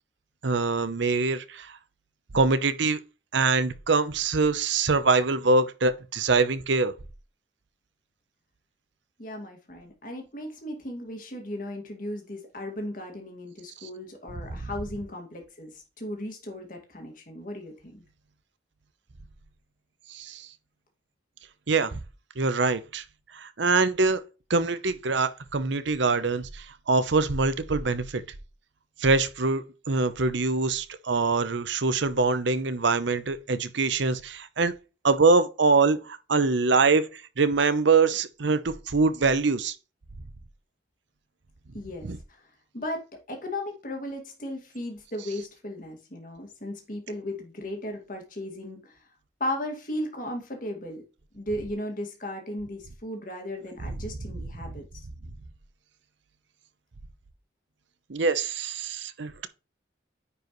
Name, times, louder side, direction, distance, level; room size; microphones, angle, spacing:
voice 1, 0.4-1.8 2.3-3.0 3.3-6.9 13.8-13.9 20.1-20.5 21.7-22.0 22.4-23.0 23.3-24.2 24.5-28.2 29.0-34.7 35.0-39.8 42.0-42.2 58.1-59.5, right 3 dB, 70° right, 0.8 m, -24 dB
voice 2, 9.2-15.7 16.0-18.0 41.7-42.1 42.7-43.0 43.3-49.0 49.4-51.0 51.3-54.8, left 1 dB, 45° left, 2.1 m, -36 dB
9.8 x 4.9 x 3.1 m
head